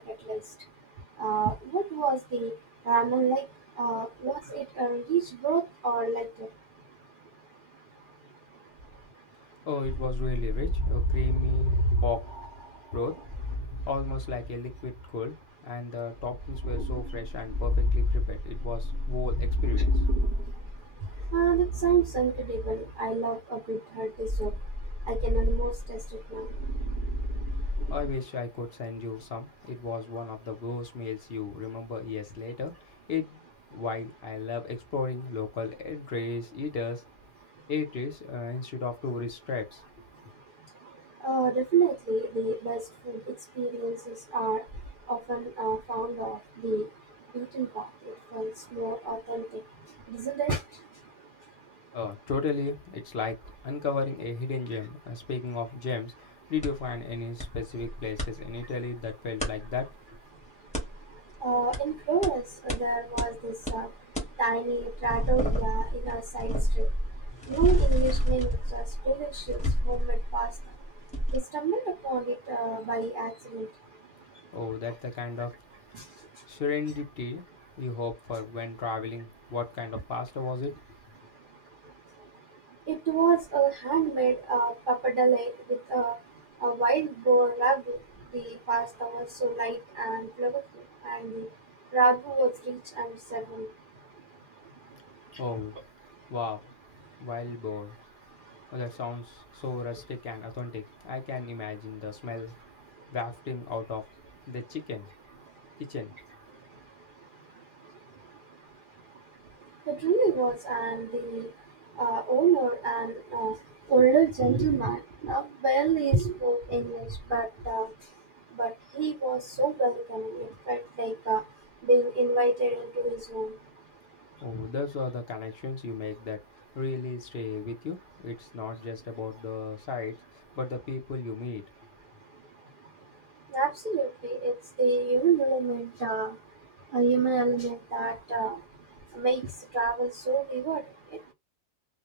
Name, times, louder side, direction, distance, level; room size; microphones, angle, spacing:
voice 1, 1.2-2.5 2.9-3.4 3.8-6.3 21.3-24.5 25.1-26.0 26.3-26.5 41.2-43.2 43.6-44.6 45.1-46.9 47.3-47.9 48.3-49.4 50.1-50.6 61.4-63.9 64.4-66.9 67.5-69.6 69.9-70.5 71.3-73.7 82.9-85.5 85.9-86.2 86.6-88.0 88.3-90.6 91.0-91.5 91.9-93.7 109.9-111.5 112.0-113.5 113.9-117.9 118.6-121.4 121.9-123.5 133.5-136.3 136.9-138.6 139.1-139.4 139.7-140.8, right 4 dB, 75° right, 0.4 m, -27 dB
voice 2, 9.7-12.3 12.9-13.2 13.9-20.3 27.9-33.4 33.7-37.0 37.7-39.8 51.9-53.4 53.6-60.2 74.5-75.5 76.5-77.4 77.8-80.7 95.4-95.8 96.3-96.6 97.2-98.0 98.7-102.5 103.1-104.1 104.5-105.1 105.8-106.1 124.4-126.4 126.7-128.0 128.2-131.6, left 4 dB, 50° left, 0.7 m, -34 dB
sound 1, 9.8-15.1 16.2-23.0 24.2-28.1, left 1 dB, 40° right, 0.7 m, -29 dB
sound 2, 56.6-56.7 57.4-57.5 57.8-58.3 59.4-59.5 60.7-60.9 61.7-61.8 62.2-62.3 62.7-62.8 63.2-63.3 63.7-63.8 64.1-64.3 64.7-70.8 71.1-71.4, equal, 5° left, 0.8 m, -28 dB
2.4 x 2.1 x 2.8 m
omnidirectional pair, 1.6 m